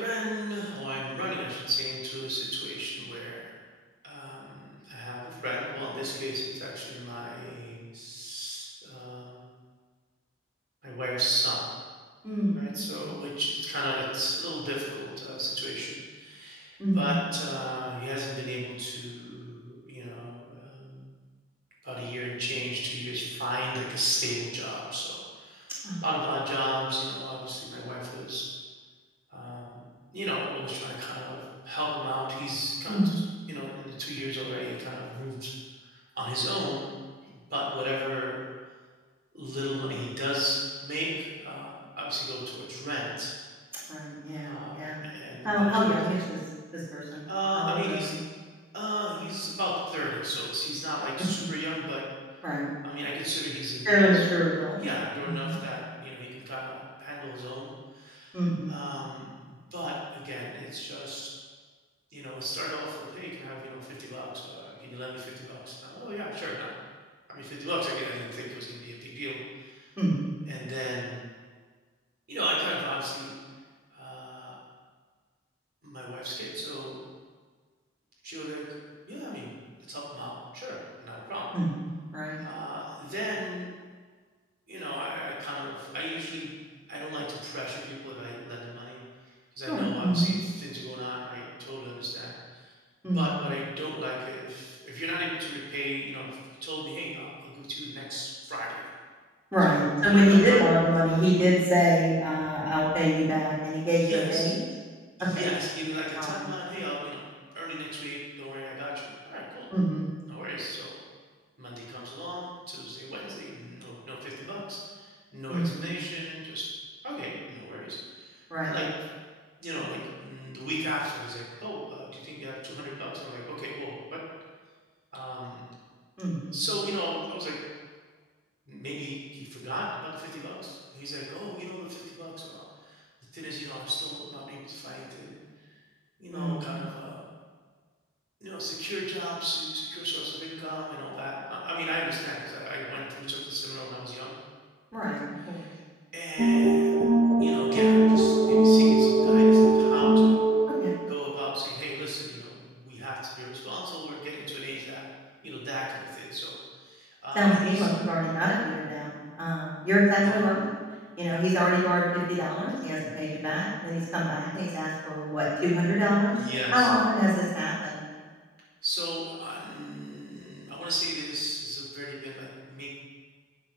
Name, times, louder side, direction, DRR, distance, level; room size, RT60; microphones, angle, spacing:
voice 1, 0.0-3.7 4.0-9.5 10.8-11.7 12.5-21.1 21.8-28.5 29.3-35.5 35.9-36.9 37.5-38.4 39.3-43.3 44.3-46.0 47.3-48.1 48.7-52.0 52.8-54.2 54.8-58.4 58.7-61.3 62.1-66.8 67.3-69.9 70.5-71.2 72.3-73.3 73.9-74.6 75.8-77.0 78.2-79.5 79.8-81.5 82.4-83.7 84.7-86.5 86.9-92.8 93.1-98.8 99.6-100.6 104.0-104.5 105.2-107.2 107.5-109.7 110.3-111.0 111.6-116.7 117.0-118.9 119.6-124.2 125.1-125.6 126.5-127.6 128.7-133.0 133.3-135.8 136.2-137.2 138.4-144.3 145.4-145.8 146.1-150.4 151.1-155.0 155.4-157.9 160.2-160.4 161.3-161.5 166.4-166.9 168.8-172.9, equal, 55° right, -4 dB, 4.7 m, -35 dB
voice 2, 12.2-12.6 12.9-13.1 16.8-17.2 25.8-26.0 32.9-33.2 43.9-45.0 45.4-46.4 46.7-47.3 47.5-48.2 52.4-52.7 53.8-54.8 55.2-55.5 58.3-58.8 70.0-70.3 81.5-82.4 89.7-90.3 93.0-93.4 99.5-104.6 105.2-105.4 106.2-106.3 109.7-110.1 115.5-115.9 118.5-118.7 126.2-126.6 136.3-136.8 144.9-145.7 150.8-151.0 157.3-159.1 159.4-160.7 161.2-166.4 166.7-168.0, equal, 10° right, -7 dB, 4.3 m, -26 dB
sound 1, 146.4-151.5, right 1 dB, 40° right, 0.7 m, -20 dB
14.5 x 9.5 x 6.3 m, 1.5 s
head